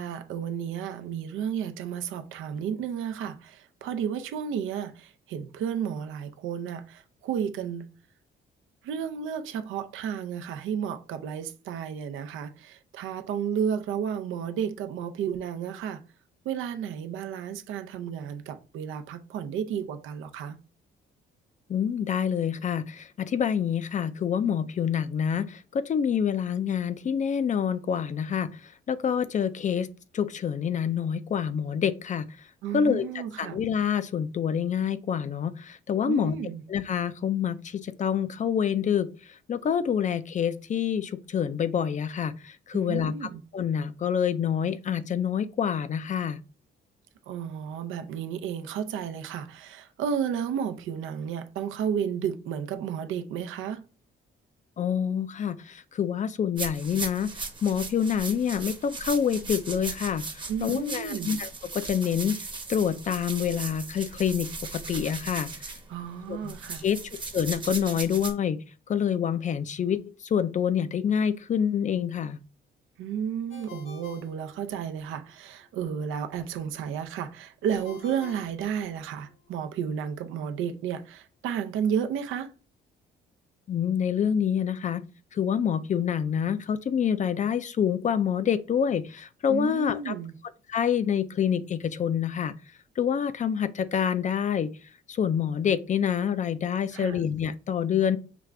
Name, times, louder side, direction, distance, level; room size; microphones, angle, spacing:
voice 1, 0.0-7.9 8.8-16.0 16.4-20.6 32.6-33.6 36.1-36.6 42.7-43.4 47.3-53.8 60.5-61.4 65.9-66.8 73.0-82.5 89.5-90.3 96.9-97.2, right 8 dB, 80° right, 0.5 m, -32 dB
voice 2, 21.7-28.5 28.9-29.9 30.1-32.3 32.7-36.3 36.7-39.1 39.5-46.4 54.8-65.7 66.3-67.0 67.3-68.6 68.9-70.0 70.3-72.4 83.7-85.0 85.3-90.1 90.7-92.5 93.0-94.7 95.1-98.2, left 8 dB, 40° left, 0.4 m, -27 dB
sound 1, 56.6-68.3, right 3 dB, 25° right, 0.9 m, -37 dB
Ringtone, 73.5-75.2 77.7-79.4, left 6 dB, 85° left, 1.1 m, -47 dB
5.0 x 2.4 x 3.2 m
cardioid pair, 90°, 20 cm